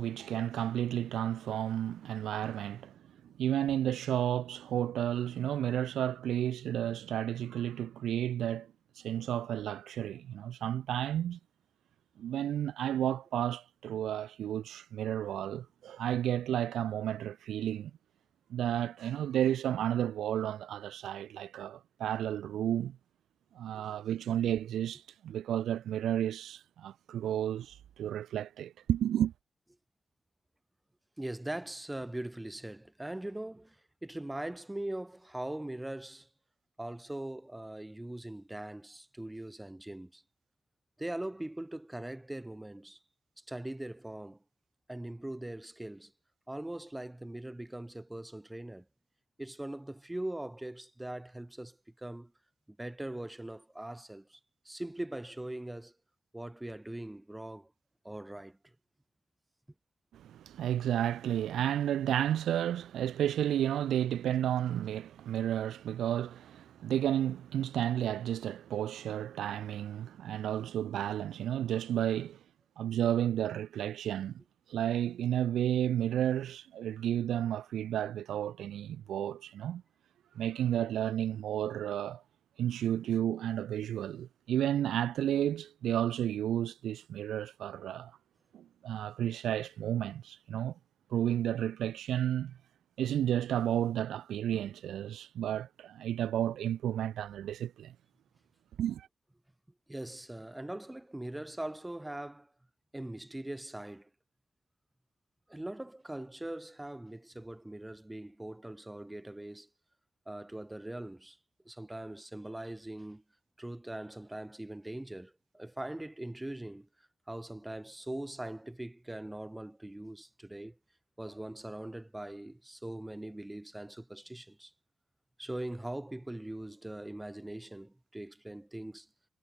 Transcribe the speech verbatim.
which can completely transform environment. Even in the shops, hotels, you know, mirrors are placed uh, strategically to create that sense of a luxury. You know, sometimes when I walk past through a huge mirror wall, I get like a momentary feeling that you know there is some another world on the other side, like a parallel room, uh, which only exists because that mirror is uh, close to reflect it. Yes, that's uh, beautifully said. And you know, it reminds me of how mirrors also uh, use in dance studios and gyms. They allow people to correct their movements, study their form, and improve their skills, almost like the mirror becomes a personal trainer. It's one of the few objects that helps us become better version of ourselves simply by showing us what we are doing wrong or right. Exactly, and the dancers, especially, you know, they depend on mi- mirrors because they can instantly adjust that posture, timing, and also balance. You know, just by observing the reflection. Like in a way, mirrors it give them a feedback without any words. You know, making that learning more uh, intuitive and visual. Even athletes, they also use these mirrors for. Uh, uh, precise movements, you know, proving that reflection isn't just about that appearances but it about improvement and the discipline. Yes, uh, and also like mirrors also have a mysterious side. A lot of cultures have myths about mirrors being portals or gateways uh, to other realms, sometimes symbolizing truth and sometimes even danger. I find it intriguing how sometimes so scientific and normal to use today was once surrounded by so many beliefs and superstitions, showing how people used uh, imagination to explain things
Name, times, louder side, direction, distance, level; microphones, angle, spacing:
voice 1, 0.0-2.9 3.2-8.7 9.0-11.4 12.2-17.9 18.5-23.0 23.5-29.3 60.1-72.4 72.8-74.3 74.7-79.8 80.4-82.2 82.6-88.1 88.5-90.7 91.1-92.5 93.0-97.9 98.8-99.1, right 11 dB, 80° right, 0.7 m, -32 dB
voice 2, 31.2-36.3 36.8-40.2 41.0-43.0 43.4-44.4 44.9-46.1 46.5-48.9 49.4-52.3 52.7-54.4 54.6-55.9 56.3-57.7 58.0-58.7 99.9-102.5 102.9-104.1 105.5-109.7 110.3-111.4 111.7-113.2 113.6-116.9 117.3-120.8 121.2-124.7 125.4-129.1, right 1 dB, 15° right, 2.0 m, -41 dB
supercardioid pair, 40°, 0 cm